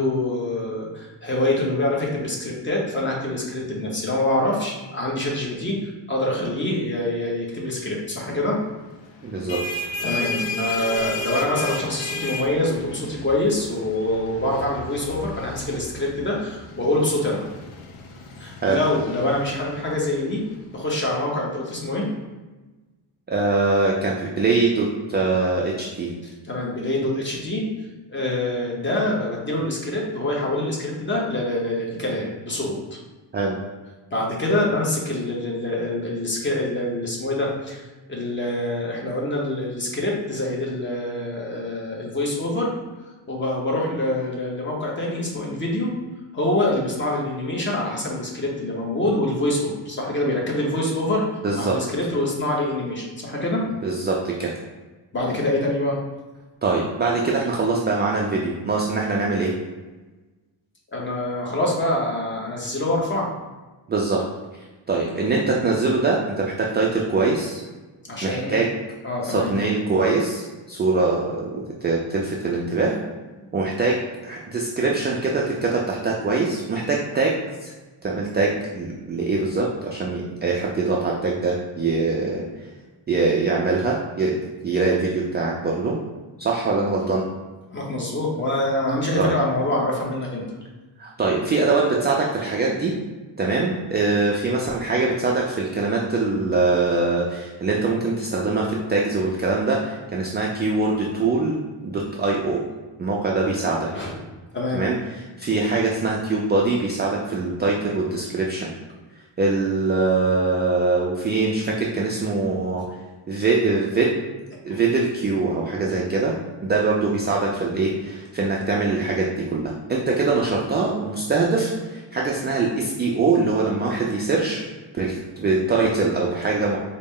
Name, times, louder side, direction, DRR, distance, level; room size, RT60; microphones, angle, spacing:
voice 1, 0.0-8.6 10.0-17.4 18.4-20.4 20.7-22.1 26.2-27.7 28.1-33.0 34.1-37.8 38.1-42.7 43.3-45.9 46.3-51.3 51.5-53.6 55.1-56.0 60.9-63.3 68.1-68.6 69.0-69.5 87.7-90.4 103.9-104.1 104.5-104.9 114.7-114.8, left 1 dB, 25° left, -2 dB, 0.8 m, -25 dB
sound 1, 9.2-20.5, left 2 dB, 75° left, 0.7 m, -33 dB
voice 2, 9.2-9.6 18.6-18.8 23.3-26.1 33.3-33.6 51.4-51.8 53.8-54.5 56.6-59.5 63.9-64.3 64.9-67.6 68.2-68.7 69.2-73.0 73.5-77.7 78.0-82.5 83.1-86.0 86.4-87.3 89.1-89.4 91.0-93.0 93.4-102.6 103.0-103.9 104.7-105.0 105.4-108.7 109.4-112.9 113.3-114.2 114.6-124.6 124.9-126.8, right 3 dB, 25° right, -2 dB, 0.3 m, -23 dB
3.9 x 2.1 x 3.6 m, 1.2 s
cardioid pair, 110°, 49 cm